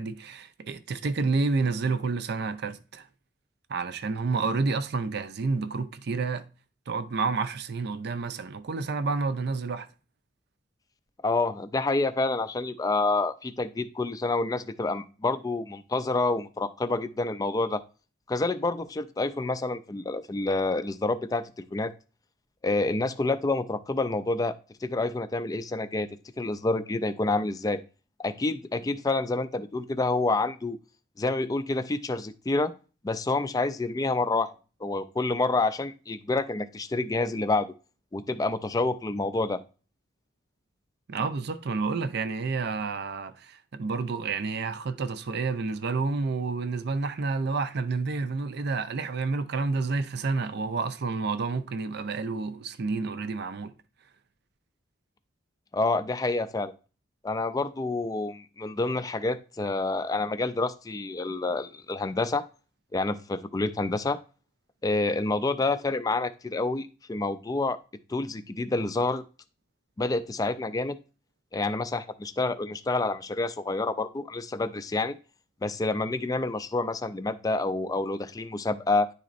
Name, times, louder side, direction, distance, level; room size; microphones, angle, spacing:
voice 1, 0.0-3.1 3.7-6.5 6.9-9.9 41.1-53.7, right 4 dB, 55° right, 0.5 m, -29 dB
voice 2, 11.2-17.8 18.3-21.9 22.6-26.1 26.4-27.8 28.2-30.8 31.2-32.7 33.0-34.5 34.8-37.7 38.1-39.6 55.7-56.7 57.2-62.4 62.9-64.2 64.8-67.8 68.1-69.2 70.0-71.0 71.5-75.2 75.6-79.1, left 2 dB, 20° left, 0.3 m, -28 dB
10.5 x 4.0 x 2.5 m
head